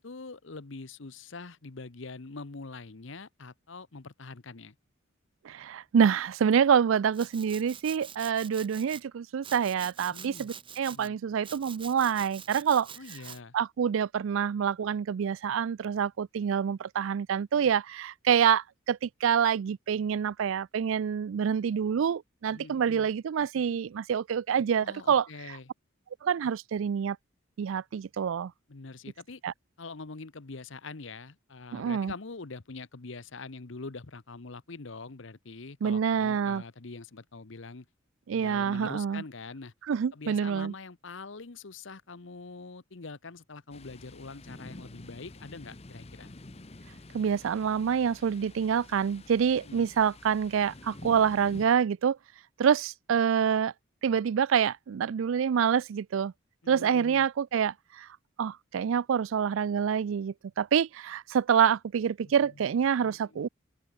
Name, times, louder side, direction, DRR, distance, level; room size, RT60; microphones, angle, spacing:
voice 1, 0.0-4.7 10.1-10.5 10.9-11.2 12.9-13.5 22.5-23.1 24.8-25.7 28.7-29.4 29.8-37.9 38.3-39.7 40.1-46.3 49.6-49.9 56.6-57.3 62.2-62.7 63.0-63.5, left 3 dB, 65° left, 1.0 m, -44 dB
voice 2, 5.4-12.9 13.5-25.6 26.2-27.2 27.6-28.5 29.4-29.5 31.7-32.1 35.8-36.6 38.3-39.2 39.9-40.7 47.1-52.2 52.6-53.7 54.0-56.3 56.7-58.1 58.4-63.5, right 7 dB, 70° right, 0.3 m, -27 dB
Domestic sounds home sounds, 7.1-9.0 9.4-11.1 11.4-13.4, right 8 dB, 25° right, 3.9 m, -46 dB
Thunder, 43.7-51.7, left 2 dB, 30° left, 0.9 m, -49 dB
open air
head